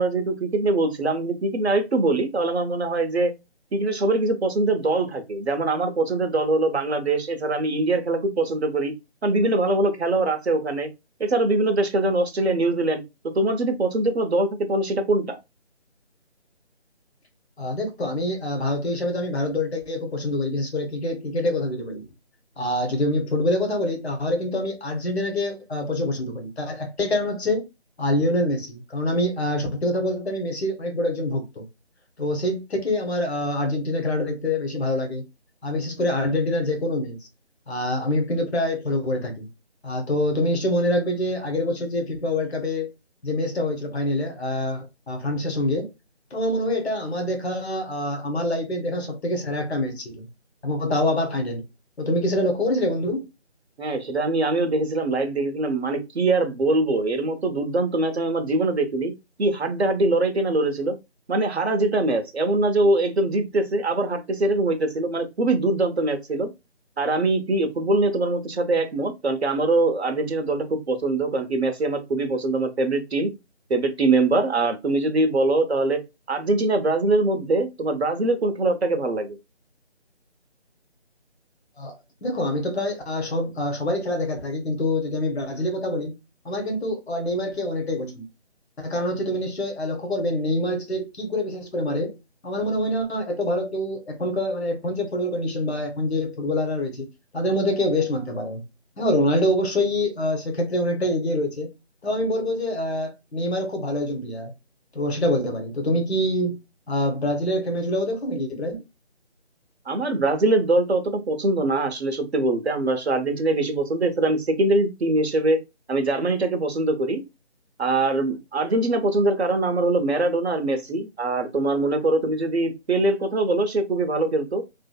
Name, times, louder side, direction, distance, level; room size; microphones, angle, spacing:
voice 1, 0.0-3.3 3.7-8.9 9.2-10.9 11.2-15.4 53.8-59.1 59.4-61.0 61.3-66.5 67.0-73.3 73.7-76.0 76.3-79.4 109.9-115.6 115.9-117.2 117.8-124.6, right 2 dB, 70° right, 0.8 m, -23 dB
voice 2, 17.6-22.0 22.6-27.7 28.0-31.6 32.2-35.2 35.6-37.2 37.7-39.5 39.8-42.9 43.2-45.9 46.3-50.3 50.6-51.6 52.0-53.3 81.8-81.9 82.2-86.1 86.4-88.2 88.8-92.1 92.4-98.6 99.0-101.7 102.0-104.5 104.9-106.6 106.9-108.8, left 1 dB, 65° left, 1.0 m, -25 dB
2.7 x 2.6 x 2.2 m
figure-of-eight pair, 160°, 34 cm